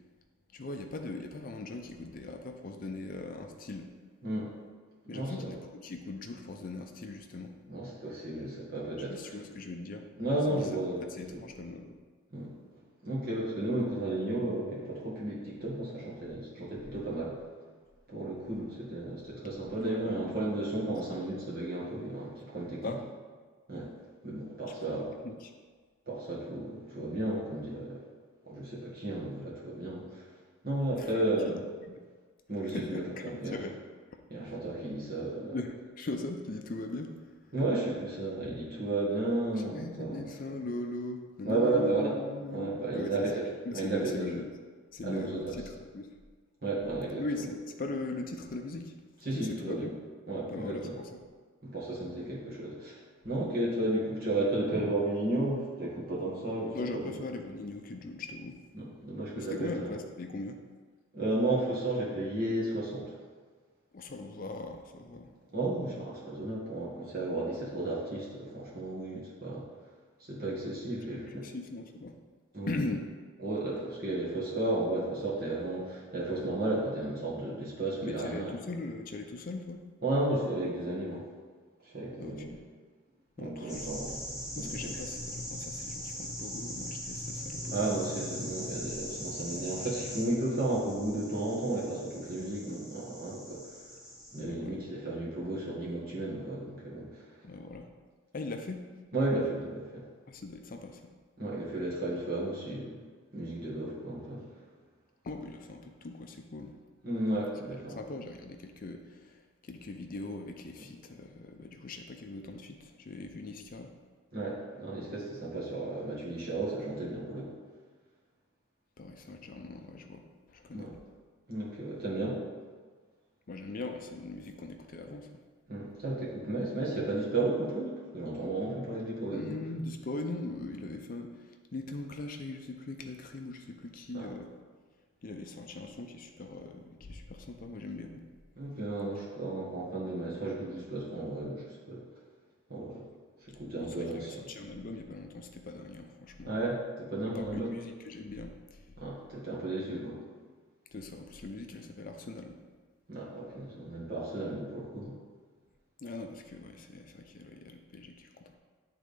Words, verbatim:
Tu vois, il n'y a, a pas vraiment de gens qui écoutent des rappeurs pour se donner euh, un style. Mmh. Mais j'ai l'impression qu'il y en a beaucoup qui écoutent Jul pour se donner un style, justement. Non, c'est possible, ça peut Je sais pas être. si tu vois ce que je veux te dire. Non, C'est non, je bizarre, en vois. fait, c'est étrange comme. Mmh. Ok, parce que nous, avec Ronaldinho, il n'y a pas trop public TikTok, bon, ça chantait, ça chantait plutôt pas mal. Pour le coup, donc c'était c'était très sympa. D'ailleurs, il y a un problème de son pendant cinq minutes, ça buguait un peu, il y a un petit problème technique. Ah, Ouais. Mais bon, à part ça, technique. à part ça tout, tout va bien, hein, comme dirait. Bon, je sais pas qui, hein, mais là tout va bien. Non, ouais, après, euh, bon, je sais plus, il y a, C'est vrai. il y a un chanteur qui dit ça. euh, Le chanson qui dit tout va bien. Ouais, je sais plus ça, il dit tout va bien. attends. Médecin, Lolo. Ouais, ouais, bah voilà. Ouais, bah, Ah il oui, ça, l'avait c'est il c'est le, l'avait c'est fait. le, c'est Ah non, le c'est titre. Ouais, ouais, avec la- Oui, c'est c'est pas le, le titre de la musique. Si, si, C'est tout tout va va bien. bien. Ouais, Ah, voilà, c'est pour ça. pour ça, ça me dit quelque chose. Non, ok, toi, du coup, tu arrêtes pas de faire voir Juninho, t'écoutes pas tant que ça, je Moi, sais j'aurais pas. préféré aller voir Nino que Jul, je t'avoue. Non, dommage que ça C'était combien la place? T'as payé combien? Euh, moi, en faussant, j'ai payé soixante. Oh, ça va, ça va. Oh, je reste raisonnable pour un concert, avoir dix-sept autres artistes, franchement, oui, c'est pas, c'est pas excessif. Et puis, Classif, non, ça va. ouais, ouais, là, parce qu'il y a les fausses rares, en vrai, les fausses rares, t'es vraiment, il y a la fausse normale, après, t'as une sorte de- d'espace où il Mais y a tu y allais rien. tout seul, euh, tu y allais tout seul, toi? Ouais, non, je suis avec des amis, moi. Je suis avec, Ok. euh, Non, tout seul, ça va. Moi, ce que j'aime pas, c'est dans les concerts, c'est les gens qui font des pogos. Moi, je déteste ça, les Ah, pogos. moi, c'est bon, il y a des- sinon ça m'énerve. En fait, ils font, ils peuvent faire un pogo de temps en temps, mais pas sur toutes les musiques, non, non, vraiment, quoi. Mais limite, il va faire du pogo sur dix mots que tu aimes, quoi. Donc, euh, Ouais, voilà. Ah, il l'a fait? ouais, il l'a fait, il l'a fait. Ah, ça doit être sympa, ça. Ouais, il a fait Lettre à une femme aussi, musique de meuf, quoi, un peu. Oh, bah, il a fait un peu de tout, quoi, c'est cool. Mm, ouais, Ça a l'air sympa, j'ai regardé quelques, quelques vidéos avec les feats. euh, bah, du coup, je savais pas qu'il y avait autant de feats. J'avais vu Niska. ouais, non, l'espèce c'était sympa sur euh, Mathieu Licharo, ça chantait bien pour le coup. Pareil, ça, généralement, ouais, je vois, je connais. Ouais. Donc, euh, t'aimes bien? Moi, j'aime bien, ouais, c'est une musique qu'on écoutait avant, ça. Mm. Ça, t'écoutes Metz, Metz, il a pas disparu un peu? Parce que j'entends vraiment plus parler de lui pour le coup. Hum, disparu, non, euh, il avait fait un... Il était en clash avec, je sais plus, avec la crème ou je sais plus qui. Ah, euh, Il avait sorti un son qui est super, euh, qui est super sympa, moi j'aime bien. ok, non, je suis pas un grand fan de Metz, moi j'écoute juste parce qu'en vrai, je sais pas. En vrai, j'écoutais un C'est peu vrai qu'il avait l'ancien. sorti un album il y a pas longtemps, c'était pas dingue, hein, franchement. Ah ouais, t'es pas dingue Pas dans que le de jeu? musique que j'aime bien. Ah, t'étais un peu déçu, quoi. C'est ça, en plus la musique elle s'appelle Arsenal. Non, ok, c'est même pas Arsenal, pour le coup. Ah non, parce que ouais, c'est c'est vrai qu'il y a le, il y a le P S G qui joue contre.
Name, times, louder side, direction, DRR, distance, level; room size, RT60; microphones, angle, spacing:
voice 1, 0.5-3.9 5.1-7.5 9.1-10.1 10.5-10.8 11.1-11.9 19.8-20.4 20.8-20.9 21.3-21.4 22.8-23.0 24.9-25.5 30.9-31.1 31.4-32.0 32.7-33.8 34.5-34.6 35.5-37.1 39.6-43.1 43.6-44.5 44.9-46.1 47.1-48.9 49.3-49.9 50.5-51.2 56.7-58.6 59.3-60.6 63.9-65.3 71.1-72.2 72.7-73.1 78.0-79.8 82.2-82.6 83.4-83.9 84.6-87.9 94.4-94.8 97.4-97.9 98.3-98.8 100.3-101.1 105.2-106.7 107.7-113.9 119.0-121.0 123.5-125.3 129.3-134.5 135.2-138.2 143.8-146.5 147.3-148.5 148.9-149.0 150.9-152.5 156.0-158.6, left 2 dB, 45° left, 4 dB, 0.5 m, -40 dB
voice 2, 5.1-5.5 7.7-9.3 10.2-11.0 11.3-11.4 12.3-12.5 13.0-17.4 18.1-22.9 23.7-23.9 24.2-25.1 26.1-28.0 28.5-30.0 30.6-31.6 32.5-33.0 33.4-33.6 34.3-35.6 37.5-40.3 41.5-42.1 42.5-43.4 43.7-44.2 45.0-45.5 46.6-47.2 49.2-49.9 50.3-50.9 51.6-53.0 53.2-57.2 58.7-59.9 61.1-63.2 65.5-69.6 70.3-71.5 72.5-72.8 73.4-78.5 80.0-81.2 81.9-82.5 83.4-84.2 84.5-84.7 87.7-93.7 94.3-97.1 99.1-100.0 101.4-103.0 103.3-104.4 107.0-108.0 114.3-117.5 120.7-120.9 121.5-122.4 125.7-129.5 134.1-134.3 138.6-142.0 142.7-143.0 143.6-144.4 146.4-147.7 149.0-150.2 153.1-155.2, right 2 dB, 50° right, -6 dB, 1.9 m, -33 dB
sound 1, 83.7-94.4, left 1 dB, 5° right, 1.9 m, -41 dB
10.5 x 3.7 x 3.4 m, 1.5 s
head